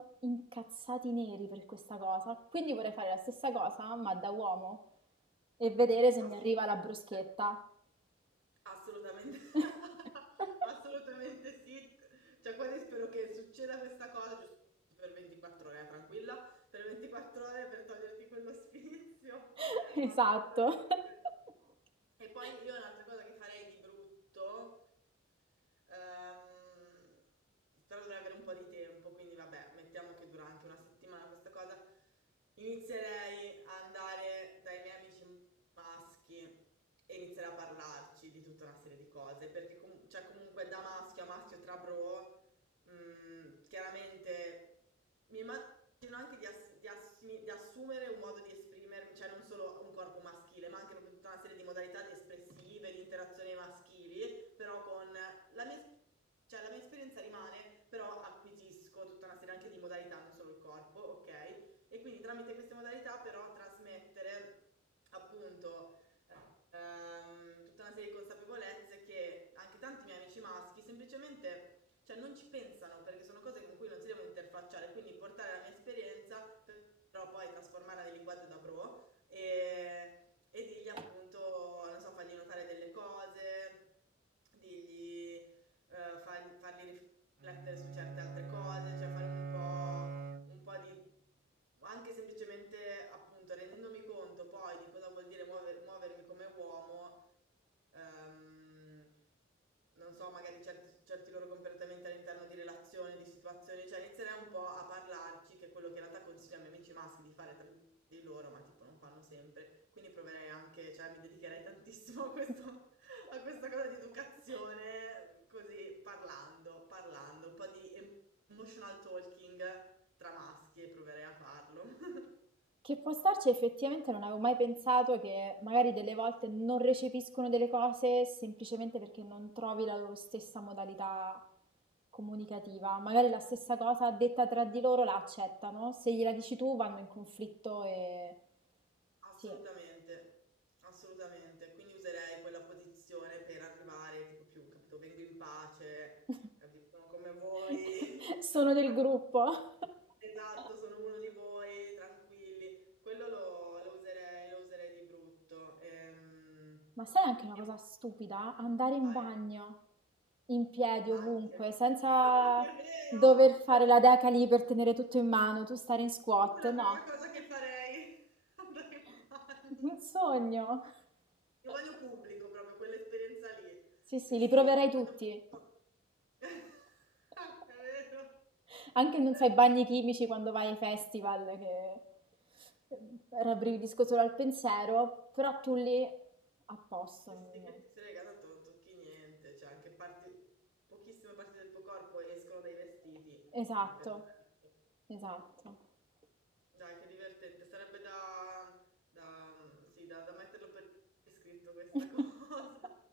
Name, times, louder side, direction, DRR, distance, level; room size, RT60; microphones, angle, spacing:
voice 1, 0.0-4.8 5.6-7.6 9.5-9.6 10.4-10.5 19.6-20.8 21.2-21.3 22.4-22.5 122.8-131.4 132.1-138.3 139.4-139.6 146.3-146.4 148.2-149.9 157.0-157.8 158.0-159.7 160.5-162.6 163.1-167.0 169.8-170.9 171.7-171.8 174.1-175.4 178.7-182.0 182.6-186.1 186.7-187.7 193.5-194.2 195.1-195.7 201.9-202.3, right 2 dB, 25° right, 7 dB, 1.3 m, -32 dB
voice 2, 8.6-14.5 14.9-20.7 21.0-21.1 22.2-24.1 24.3-24.7 25.9-27.2 27.9-31.8 32.6-35.4 35.8-36.5 37.1-42.3 42.9-44.6 45.3-45.6 46.0-55.9 56.5-61.6 61.9-64.5 65.1-65.9 66.3-71.7 72.1-79.0 79.3-80.1 80.5-83.8 84.5-85.5 85.9-87.0 87.4-90.1 90.5-91.0 91.8-97.1 97.9-99.1 99.9-107.8 108.1-109.7 110.0-118.2 118.5-119.8 120.2-122.3 139.2-140.3 140.8-146.2 146.6-148.2 148.8-149.0 150.2-152.8 153.0-156.8 158.4-158.7 159.0-159.3 161.1-161.6 162.2-163.3 163.7-163.8 166.4-168.3 168.6-169.9 171.6-173.8 174.3-174.9 175.5-175.6 176.4-177.1 177.4-178.3 179.3-179.4 187.3-190.4 190.9-193.4 193.7-194.1 194.6-194.7 196.7-198.7 199.1-200.8 201.3-202.9, right 3 dB, 80° right, 1 dB, 2.7 m, -47 dB
sound 1, 87.4-90.9, right 5 dB, 50° right, 0.6 m, -43 dB
25.0 x 18.5 x 2.4 m, 0.65 s
head